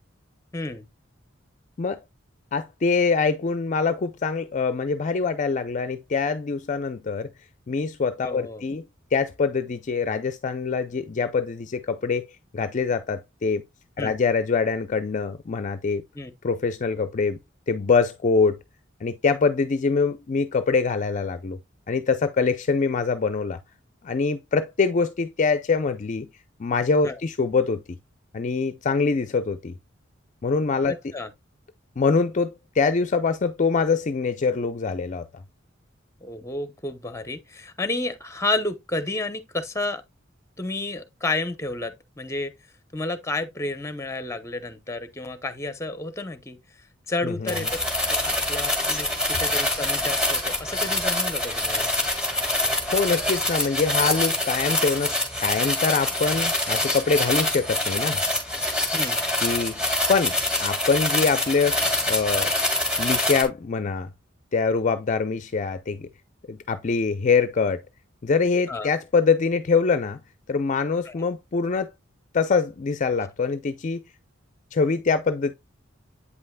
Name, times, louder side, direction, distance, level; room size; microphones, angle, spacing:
voice 1, 0.5-0.9 8.2-8.6 14.0-14.1 16.1-16.3 27.0-27.1 30.8-31.3 36.2-40.0 40.6-42.5 42.9-46.6 47.1-47.8 48.1-51.9 58.9-59.2 68.7-68.9 71.0-71.2, left 2 dB, 15° left, 0.7 m, -31 dB
voice 2, 2.5-7.3 7.7-8.8 9.1-12.3 12.5-13.6 14.0-16.0 16.4-17.4 17.7-18.6 19.0-21.6 21.9-23.6 24.0-26.3 26.6-27.8 28.3-29.7 30.4-30.9 32.0-35.3 47.2-47.5 52.9-58.2 59.4-59.8 60.1-62.5 63.0-64.1 64.5-66.1 66.5-67.8 68.2-70.2 70.5-71.9 72.3-74.0 74.7-75.5, left 4 dB, 40° left, 0.4 m, -24 dB
sound 1, 47.5-63.4, left 1 dB, 5° right, 1.8 m, -25 dB
sound 2, 47.6-53.4, equal, 45° right, 3.4 m, -44 dB
8.2 x 5.5 x 2.2 m
head